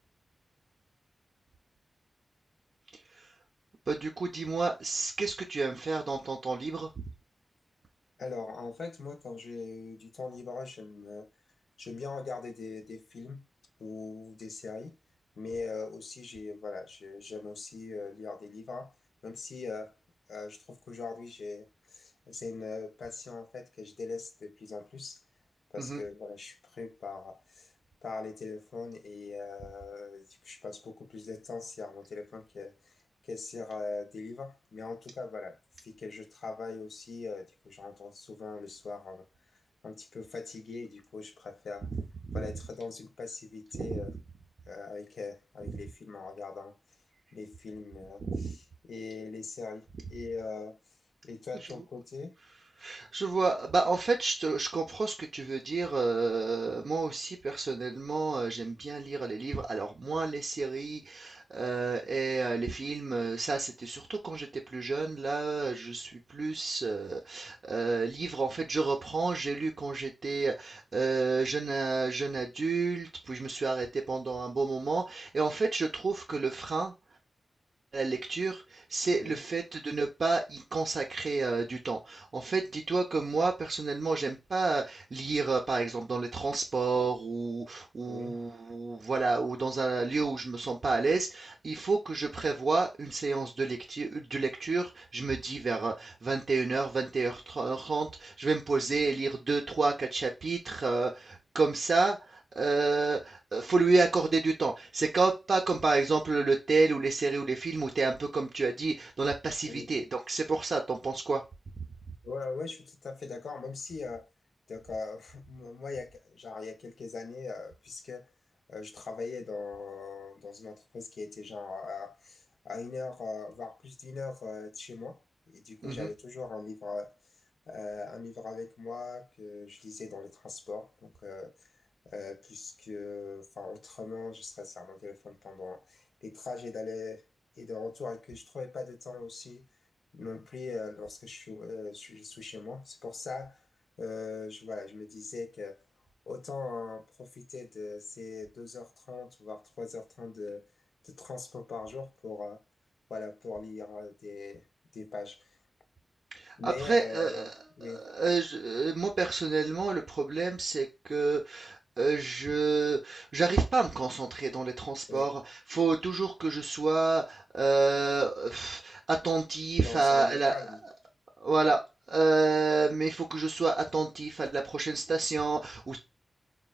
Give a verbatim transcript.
Bah, du coup, dis-moi, s- qu'est-ce que tu aimes faire dans ton temps libre? Alors, en fait, moi, quand j'ai du temps libre, j'aime euh, j'aime bien regarder des, des films ou des séries, mais euh, aussi, j'ai, voilà, j'ai- j'aime aussi euh, lire des livres, même si euh, euh, je trouve qu'aujourd'hui, j'ai, c'est une euh, passion, en fait, que je délaisse de plus en plus, parce Mhm. que, voilà, je suis pris par, par les téléphones et euh, du coup, je passe beaucoup plus de temps sur mon téléphone que, que sur euh, des livres. Mais en tout cas, voilà, vu que je travaille aussi, euh, du coup, je rentre souvent le soir un, un petit peu fatigué et du coup, je préfère voilà, être dans une passivité euh, euh, avec, euh, avec les films en regardant les films euh, et les séries. Et, euh, et toi, de Je, ton côté? je vois. Bah, en fait, je, te- je comprends ce que tu veux dire. Euh, moi aussi, personnellement, euh, j'aime bien lire les livres. Alors, moins les séries euh, et euh, les films. euh, Ça, c'était surtout quand j'étais plus jeune. Là, je suis plus euh, euh, livre. En fait, je reprends. J'ai lu quand j'étais euh, jeune, a- jeune adulte. Puis, je me suis arrêté pendant un bon moment. Et en fait, je trouve que le frein la lecture, c'est le Oui, fait de ne pas y consacrer euh, du temps. En fait, dis-toi que moi, personnellement, j'aime pas euh, lire, euh, par exemple, dans les transports ou, oui, ou voilà, ou dans un lieu où je me sens pas à l'aise. Il faut que je prévoie une séance de lecture, de lecture. Je me dis vers vingt et une heures, vingt et une heures trente, je vais me poser et lire deux, trois, quatre chapitres euh, comme ça. Euh, euh, faut lui accorder du temps. C'est comme, pas comme par exemple le tel ou les séries ou les films où tu es un peu comme tu as dit dans la oui. passivité. Donc c'est pour ça, t'en penses quoi? Ouais, ouais, je suis tout à fait d'accord, même si euh, donc, euh, moi, il y a, genre, il y a quelques années, euh, puisque euh, je travaillais dans, dans une entreprise qui était genre à, à une heure, euh, voire plus d'une heure euh, de chez moi, et du coup, Mhm, j'avais toujours un livre, euh, un livre avec moi que je lisais dans les transports, donc euh, euh, puisque, enfin, autrement, je serais sur mon téléphone pendant les trajets d'aller et de retour et que je trouvais pas de temps aussi non plus euh, lorsque je suis, euh, je suis, je suis chez moi. C'est pour ça, euh, je, voilà, je me disais que autant euh, profiter de ces deux heures trente voire trois heures trente de, de transport par jour pour, euh, voilà, pour lire euh, des, des pages. Mais, Après, euh, euh, oui, euh, je- euh, moi personnellement, le problème c'est que Euh, je j'arrive pas à me concentrer dans les oui, transports. Faut toujours que je sois euh, pff, attentif dans un à lieu la, calme. voilà. Euh, mais il faut que je sois attentif à la prochaine station ou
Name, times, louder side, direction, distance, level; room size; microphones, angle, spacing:
voice 1, 3.9-6.9 25.8-26.0 41.9-42.0 42.3-42.5 43.7-44.0 48.2-48.5 52.8-76.9 77.9-111.4 111.8-111.9 125.8-126.1 156.3-157.5 157.8-170.5 171.4-171.8 172.1-176.0, right 3 dB, 50° right, 0.4 m, -30 dB
voice 2, 8.2-11.3 11.8-13.4 13.8-15.0 15.4-18.9 19.2-19.9 20.3-25.2 25.7-27.7 28.0-32.9 33.2-35.6 35.8-39.3 39.8-41.9 42.3-44.1 44.7-46.8 47.3-50.8 51.2-52.4 79.2-79.4 88.1-88.3 109.6-109.9 112.2-114.3 114.7-118.3 118.7-125.2 125.5-127.1 127.7-131.5 132.1-137.2 137.6-139.6 140.1-143.6 144.0-145.8 146.3-150.7 151.0-152.6 153.1-154.7 154.9-155.4 156.6-157.5 157.8-158.0 165.1-165.3 169.8-170.8, left 4 dB, 90° left, 0.5 m, -41 dB
4.0 x 2.1 x 2.3 m
wide cardioid pair, 155°, 0 cm